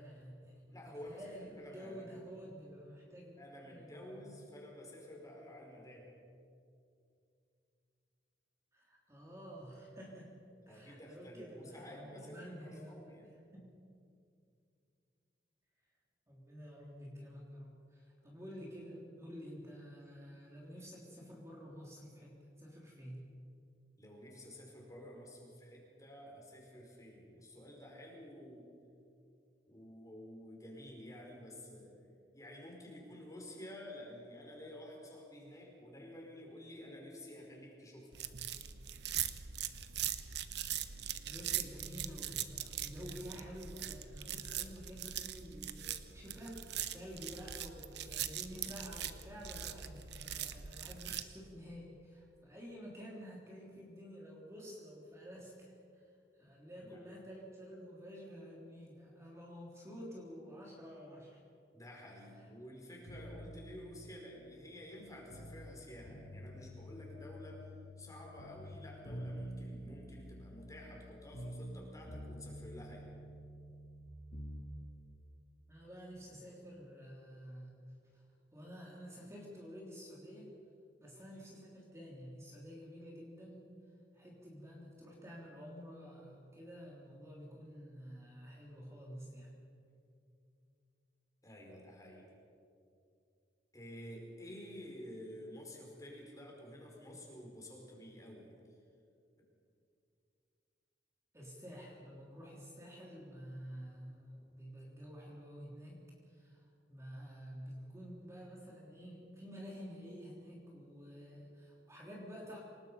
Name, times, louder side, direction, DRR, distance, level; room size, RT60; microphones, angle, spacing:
voice 1, 0.0-3.4 3.7-4.3 8.7-10.4 10.7-13.7 16.3-23.3 41.3-61.4 62.4-62.5 75.7-78.2 78.5-80.5 81.0-83.7 84.1-89.6 101.3-112.6, equal, 15° right, -3 dB, 3.3 m, -50 dB
voice 2, 0.7-1.2 1.6-2.2 3.4-6.1 10.7-13.2 24.0-28.7 29.7-38.1 56.4-56.5 56.8-57.0 61.7-67.6 68.0-73.0 91.4-92.3 93.7-98.6, left 1 dB, 20° left, -1 dB, 5.0 m, -51 dB
sound 1, 38.1-51.2, right 10 dB, 65° right, 1.0 m, -41 dB
sound 2, 63.1-65.7 66.1-68.1 68.4-71.8 72.1-74.7, equal, 80° left, 3.0 m, -48 dB
27.5 x 19.5 x 5.6 m, 2.5 s
head